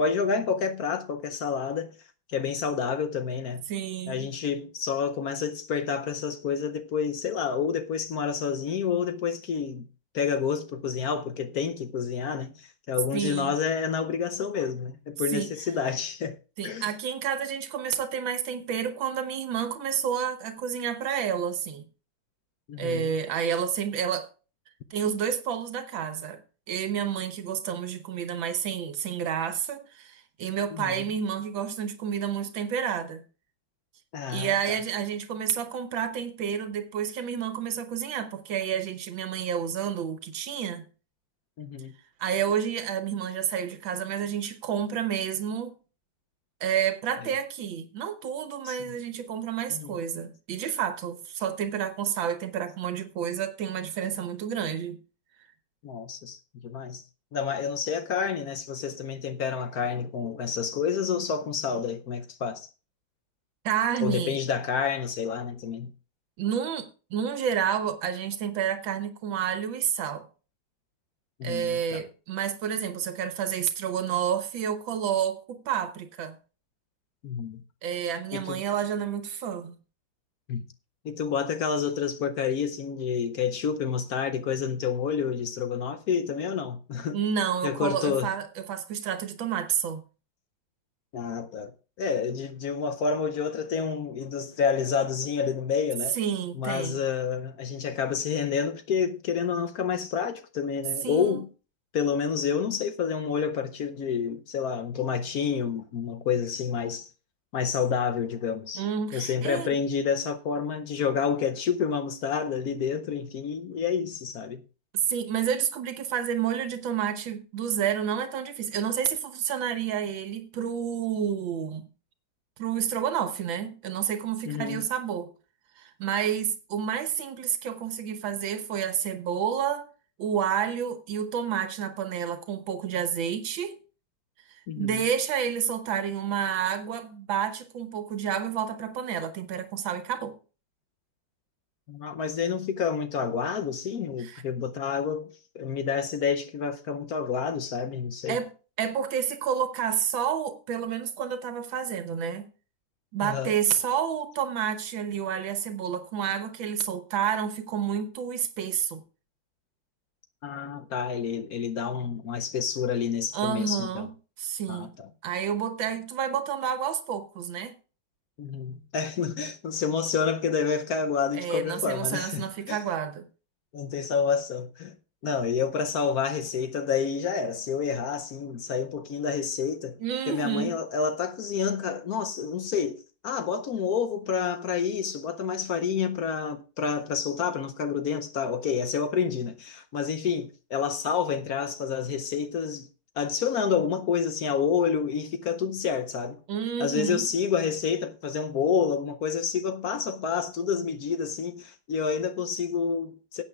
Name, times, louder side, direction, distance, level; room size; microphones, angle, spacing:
voice 1, 0.0-1.9 2.3-3.7 4.1-9.9 10.1-16.4 16.6-16.9 22.7-23.1 30.7-31.0 34.1-34.8 41.6-41.9 47.2-47.3 48.6-48.8 49.7-49.9 55.8-57.0 57.3-62.7 64.0-65.9 71.4-72.0 77.2-77.6 78.3-78.6 80.5-80.7 81.0-87.2 87.6-88.3 91.1-91.7 92.0-96.2 96.5-101.5 101.9-107.1 107.5-108.9 109.1-114.6 124.4-124.8 134.7-135.0 141.9-145.3 145.5-148.4 153.2-153.5 160.4-164.1 164.7-165.1 168.4-172.8 173.7-174.9 175.2-180.0 180.3-192.9 193.2-196.4 196.8-203.4, left 6 dB, 65° left, 1.0 m, -29 dB
voice 2, 3.7-4.3 13.1-13.5 15.3-15.5 16.6-21.9 22.8-24.3 24.9-26.4 26.7-33.2 34.3-40.8 42.2-45.7 46.6-55.0 63.7-64.4 66.4-70.3 71.4-76.4 77.8-79.7 87.1-90.0 96.1-97.0 101.0-101.4 108.8-109.8 114.9-121.9 122.6-125.3 125.8-129.9 130.2-133.8 134.5-140.4 144.2-144.4 148.3-148.5 148.8-152.5 153.1-159.0 163.3-164.1 164.4-164.9 165.2-167.7 171.3-173.3 180.0-180.8 196.5-197.3, right 8 dB, 80° right, 1.8 m, -29 dB
19.0 x 8.6 x 2.4 m
omnidirectional pair, 2.1 m